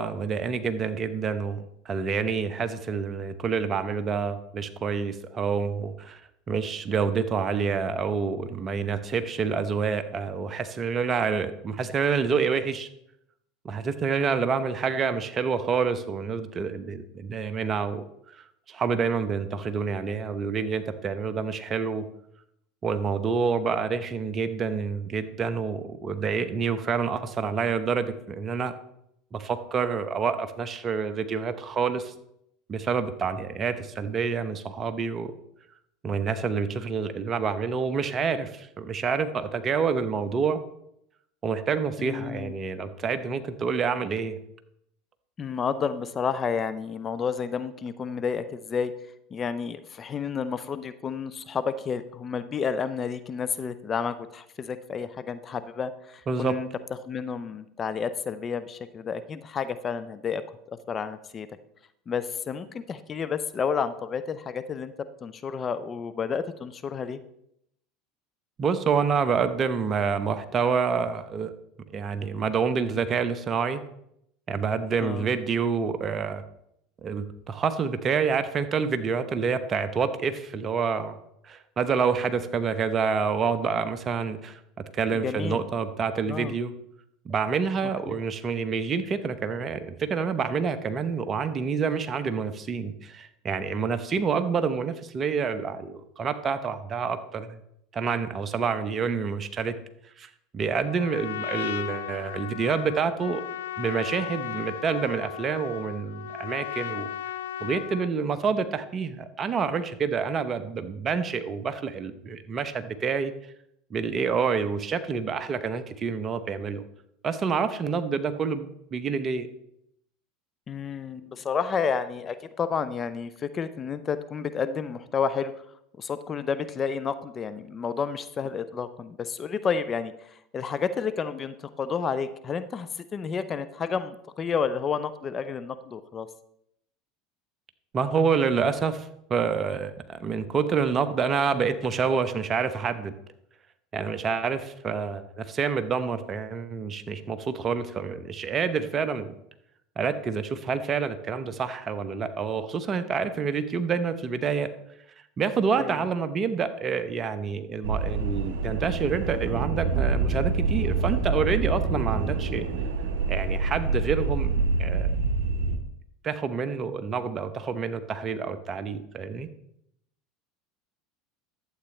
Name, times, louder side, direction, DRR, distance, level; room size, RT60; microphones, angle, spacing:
voice 1, 0.0-6.2 6.5-12.9 13.6-18.0 18.7-22.0 22.8-28.7 29.3-32.1 32.7-35.3 36.0-40.6 41.4-44.4 56.3-56.5 68.6-71.5 71.9-73.8 74.5-76.4 77.0-81.2 81.4-84.6 84.9-86.7 87.2-97.6 97.9-99.7 100.2-103.4 103.8-107.1 107.6-113.3 113.9-116.8 117.2-119.5 137.9-143.1 143.9-149.3 150.0-154.7 155.4-162.7 163.3-165.1 166.2-169.5, right 5 dB, 35° right, 10 dB, 0.9 m, -28 dB
voice 2, 42.0-42.5 45.4-48.9 49.3-56.7 57.0-60.4 60.7-61.5 62.1-64.9 65.2-67.2 75.0-75.3 85.1-85.6 86.3-86.5 87.8-88.2 120.7-125.5 126.0-136.3 155.8-156.0, left 6 dB, 35° left, 14 dB, 0.6 m, -31 dB
Trumpet, 100.8-108.2, left 11 dB, 80° left, 0.5 m, -36 dB
sound 1, 157.8-165.8, right 4 dB, 75° right, 0.9 m, -26 dB
11.5 x 8.2 x 3.3 m, 0.76 s
hypercardioid pair, 80°, 0 cm